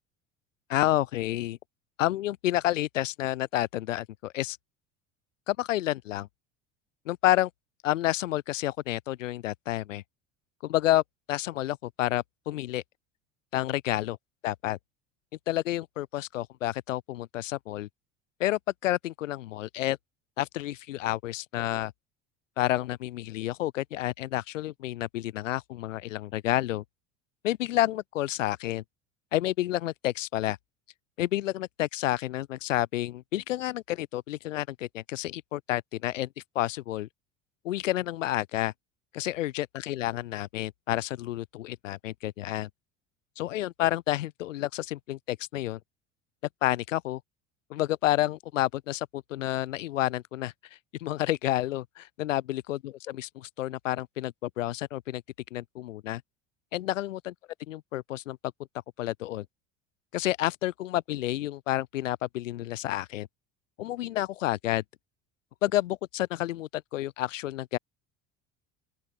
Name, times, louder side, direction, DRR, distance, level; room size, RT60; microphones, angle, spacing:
voice 1, 0.7-1.6 2.0-4.6 5.5-6.3 7.1-7.5 7.8-10.0 10.6-11.0 11.3-12.8 13.5-14.2 14.4-14.8 15.5-17.9 18.4-20.0 20.4-21.9 22.6-26.8 27.4-28.8 29.3-30.6 31.2-36.3 36.5-37.1 37.6-38.7 39.1-42.7 43.4-45.8 46.6-47.2 47.7-50.5 51.0-53.3 53.6-55.2 55.5-56.2 56.7-57.3 57.7-58.4 59.0-59.5 60.1-63.3 63.8-64.8 65.6-67.8, left 15 dB, 80° left, 2.4 m, -29 dB
open air
hypercardioid pair, 75°, 37 cm